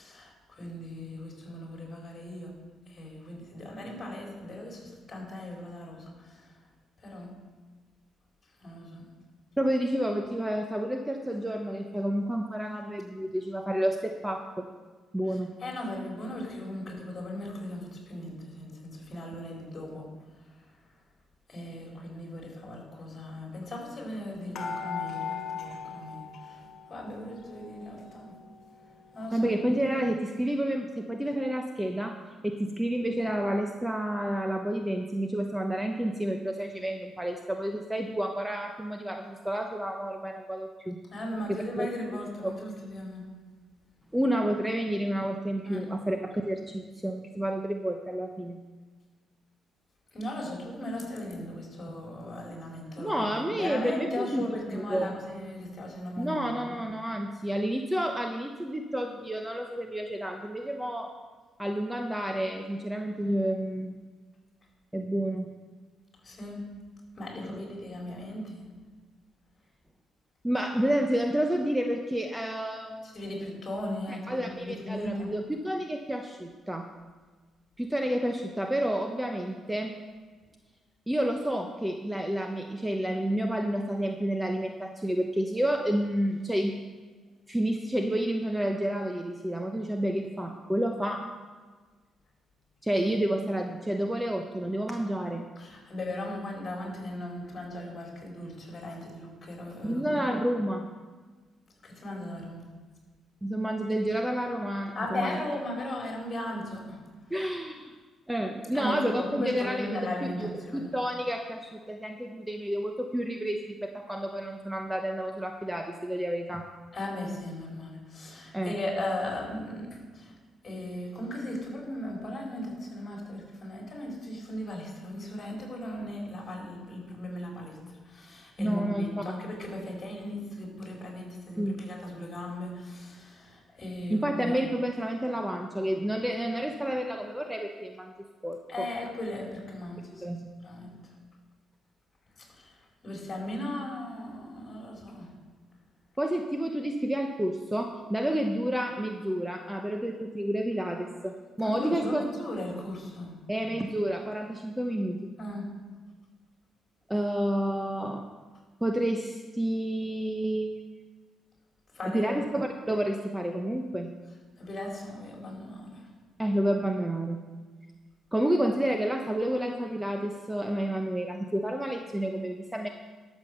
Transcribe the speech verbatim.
quindi questo me lo vorrei pagare io, e quindi se devo andare in palestra è vero che sono settanta euro la rosa, però non lo so. Proprio ti dicevo che ti fa, sta pure il terzo giorno che fai comunque ancora una bevuta, ci va a fare lo step up, buono. Eh no, sarebbe buono perché comunque tipo dopo il mercoledì non faccio più niente, nel senso fino a lunedì dopo, e quindi vorrei fare qualcosa, pensavo se venerdì con me, vabbè vorrei giovedì in realtà. No, perché poi in generale se ti iscrivi proprio, se poi ti vai a fare la scheda e ti iscrivi invece alla palestra, alla body dancing, ci possiamo andare anche insieme, però se ci vengo in palestra, poi se stai tu ancora più motivato, se sto là sola ormai non vado più. Eh ma te ne vai tre volte, quattro volte di me? Una potrei venire una volta in più mm. a fare qualche esercizio, perché se vado tre volte alla fine. Non lo so, tu come lo stai vedendo questo allenamento? No, a me per me è piaciuto perché mo è la cosa che stai facendo. No, no, no, no, anzi, all'inizio, all'inizio ho detto oddio, non lo so se mi piace tanto, invece mo a lungo andare sinceramente è, è buono. Sì, ma devo vedere dei cambiamenti? Ma per esempio non te lo so dire perché uh, si vede più toni. Eh, allora mi vedo allora, vedo più toni che più asciutta, più toni che più asciutta, però ovviamente io lo so che la, la, cioè, la, il mio pallino sta sempre nell'alimentazione, perché se io um, cioè, finissi, cioè tipo ieri mi sono il gelato ieri sera, ma tu dici vabbè che fa? Quello fa. Cioè io devo stare, cioè dopo le otto non devo mangiare. Vabbè però da quanto ne non mangiare qualche dolce veramente zucchero? Io sono a Roma. Che ti mangi a Roma? Mi sono mangiato il gelato alla Roma. Vabbè a Roma però era un viaggio. Eh, no, vabbè, dopo in generale più, più tonica che asciutta, che anche più dei video molto più ripresi rispetto a quando poi non sono andata e andavo solo a Pilates, se devo dire la verità. Eh beh sì, è normale. Eh. E, uh, e comunque se il tuo problema è un po' l'alimentazione, Marta, perché fondamentalmente tu ci fondi palestra, quindi sicuramente quello non è la pal- il problema è la palestra. E no, il movimento, anche perché poi fai tennis, che pure praticamente stai sempre piegata sulle gambe. E... Infatti a me il problema è solamente la pancia, che non, re- non riesco ad averla come vorrei perché mangio sporco. Eh, quello è perché mangio sicuramente. Dovresti almeno, non lo so. Poi se tipo tu ti iscrivi al corso, dato che dura mezz'ora, ah però tu hai tutti pure Pilates. Ma ti fai mezz'ora il corso? Eh, mezz'ora, quarantacinque minuti. Ah. Uh, potresti... Fate... Pilates lo vorresti fare comunque? Pilates lo vuoi abbandonare. Eh, lo vuoi abbandonare. Comunque considera che là sta pure quella che fa Pilates, Emanuela, se ti vuoi fare una lezione come vista a me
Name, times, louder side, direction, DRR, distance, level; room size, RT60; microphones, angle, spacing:
voice 1, 0.0-2.5 2.9-6.5 7.0-7.3 8.6-9.0 15.3-20.1 21.5-26.6 26.9-28.4 29.1-29.6 41.1-43.2 45.6-45.9 50.1-56.6 66.2-66.6 67.1-68.7 73.1-75.4 95.6-100.0 101.8-102.6 104.9-107.0 108.7-110.9 116.9-120.3 120.6-134.5 138.7-140.3 140.6-140.9 142.4-145.3 151.6-153.4 155.4-155.7 161.9-162.4 164.6-166.1, left 1 dB, 35° left, -1 dB, 4.6 m, -37 dB
voice 2, 9.6-14.7 15.1-15.5 29.3-32.2 32.4-41.0 41.5-41.9 42.4-42.7 44.1-48.6 53.0-55.2 56.2-61.1 61.6-63.9 64.9-65.5 67.4-67.5 70.4-73.1 74.1-76.9 77.8-79.9 81.1-86.8 87.5-91.3 92.8-95.5 99.8-100.8 103.4-105.4 107.3-107.9 108.3-116.7 118.5-118.8 128.6-129.2 131.6-131.8 134.1-138.9 140.1-140.5 146.2-152.3 153.5-155.3 157.1-158.2 158.8-160.7 162.0-164.1 166.4-167.4 168.3-172.9, right 1 dB, 10° right, 4 dB, 0.9 m, -30 dB
bell rings, 24.6-27.1 27.4-28.4 28.9-29.0 29.2-29.4, left 6 dB, 65° left, 1.8 m, -38 dB
12.0 x 7.5 x 6.8 m, 1.4 s
cardioid pair, 90°, 0 cm